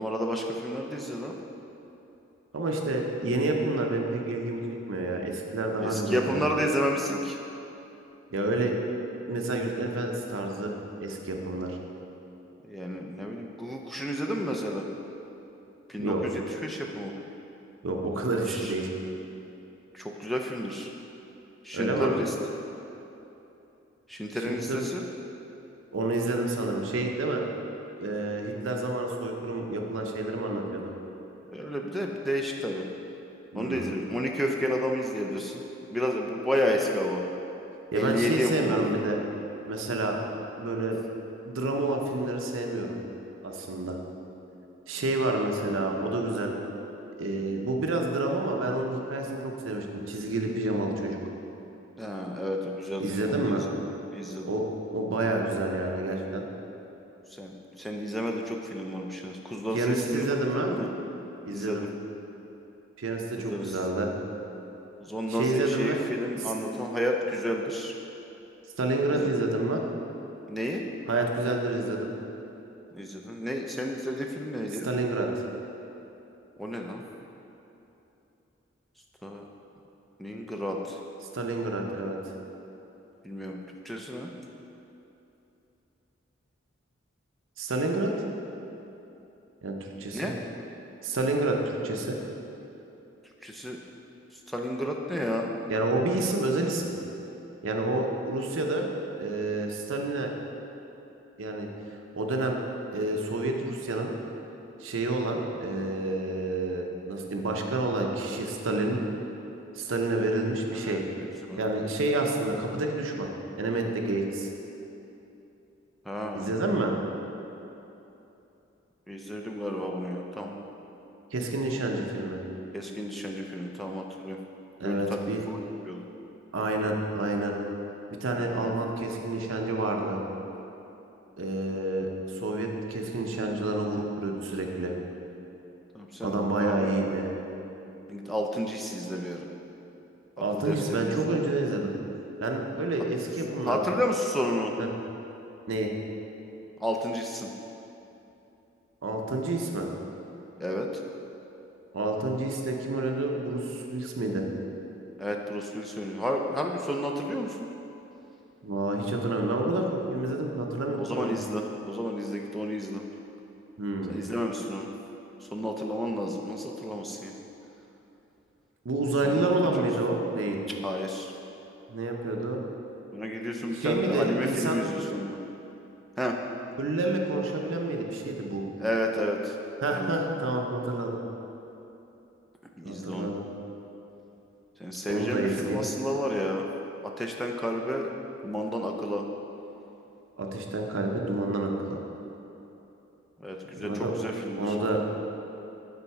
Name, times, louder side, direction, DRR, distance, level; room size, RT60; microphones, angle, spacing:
voice 1, 0.0-1.4 5.8-7.4 12.6-14.9 15.9-17.1 18.5-18.7 19.9-20.9 21.6-22.3 24.1-25.0 31.5-32.8 33.5-35.6 35.9-37.2 37.9-38.8 52.0-53.6 54.1-54.5 57.4-60.3 60.5-60.9 61.5-61.9 63.4-63.8 65.0-67.9 69.2-69.3 70.5-70.8 72.9-74.9 76.6-77.0 79.2-79.4 80.2-81.0 83.2-83.6 83.8-84.3 90.1-90.3 93.4-93.8 94.5-95.5 110.7-111.0 111.5-111.6 116.1-116.5 119.1-120.6 122.7-124.4 124.8-125.6 125.9-126.0 128.3-128.7 135.9-136.9 138.1-139.5 140.5-141.4 143.7-144.7 146.8-147.5 150.6-150.9 155.2-157.6 161.0-163.0 164.1-164.9 165.5-167.4 169.2-169.5 170.8-171.3 173.1-175.4 176.2-176.4 178.8-179.6 179.9-180.1 182.8-183.3 184.8-186.7 187.2-188.1 188.4-189.2 193.4-194.7, equal, ahead, 0 dB, 0.4 m, -31 dB
voice 2, 2.5-4.6 4.9-6.4 8.3-8.8 9.3-10.7 11.0-11.8 16.0-16.2 17.8-18.9 21.7-22.1 24.3-24.9 25.9-27.4 28.0-30.9 33.5-34.0 37.9-39.2 39.7-40.2 40.6-41.0 41.5-43.0 43.4-44.0 44.9-46.5 47.2-51.2 53.0-53.6 54.4-56.4 59.7-60.7 61.5-61.8 63.0-64.1 65.3-66.0 66.4-66.5 68.8-69.8 71.1-72.1 74.8-75.3 81.3-82.2 87.6-88.1 89.6-90.3 91.0-92.2 95.7-96.9 97.6-98.9 99.2-100.3 101.4-101.7 102.1-102.6 102.9-104.1 104.8-109.0 109.7-111.0 111.6-113.3 113.6-114.5 116.3-116.9 121.3-122.4 124.8-125.4 126.5-127.5 128.1-130.2 131.4-134.9 136.2-137.3 140.4-141.9 142.4-143.8 144.8-144.9 145.7-145.9 149.0-149.9 151.9-154.5 158.6-161.3 163.8-164.2 168.8-170.6 171.9-172.6 173.7-174.8 176.8-178.6 179.8-181.2 182.8-183.4 185.1-185.9 190.4-192.0 193.7-194.1 194.6-195.0, right 2 dB, 90° right, 2 dB, 0.7 m, -29 dB
7.0 x 4.0 x 4.7 m, 2.9 s
head